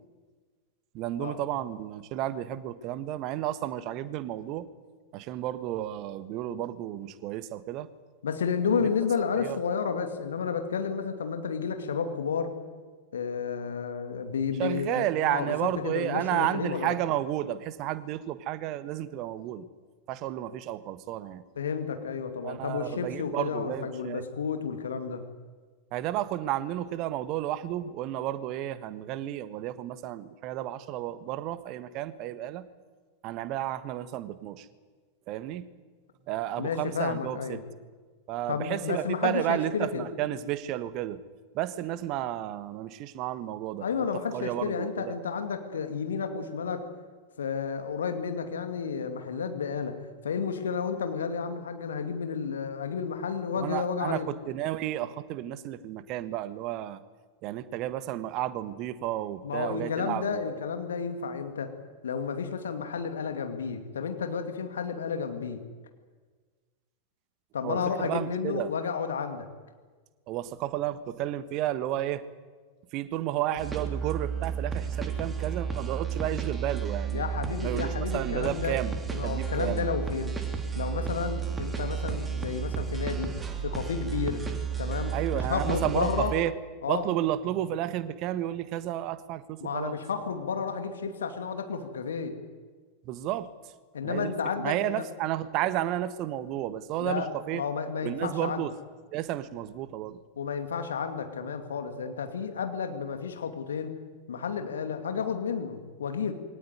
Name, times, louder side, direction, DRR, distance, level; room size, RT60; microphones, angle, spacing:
voice 1, 0.9-4.7 5.1-7.9 8.8-8.9 9.3-9.6 14.6-19.7 20.1-21.4 22.4-24.2 25.9-32.6 33.2-34.7 35.3-35.6 36.3-37.6 38.3-41.2 41.5-43.9 44.3-45.1 53.6-57.0 57.4-60.4 67.6-68.7 70.3-72.2 72.9-77.3 77.6-79.0 79.2-79.8 85.1-86.5 86.9-90.0 93.0-93.5 94.0-97.6 98.0-98.7 99.1-100.2, right 13 dB, 40° right, 14 dB, 1.4 m, -32 dB
voice 2, 8.2-12.5 13.1-17.0 21.6-25.2 36.6-37.6 38.5-40.1 43.8-46.8 47.4-50.0 50.2-54.3 59.4-61.7 62.0-65.6 67.5-69.5 77.1-78.8 79.1-80.3 80.7-83.3 83.6-84.4 84.8-86.3 86.8-87.1 89.6-92.3 93.9-95.0 97.0-98.7 100.4-103.9 104.3-106.3, left 6 dB, 65° left, 7 dB, 2.4 m, -31 dB
sound 1, 73.6-86.3, right 7 dB, 10° right, 3.4 m, -32 dB
23.0 x 18.0 x 9.6 m, 1.5 s
figure-of-eight pair, 90°, 0 cm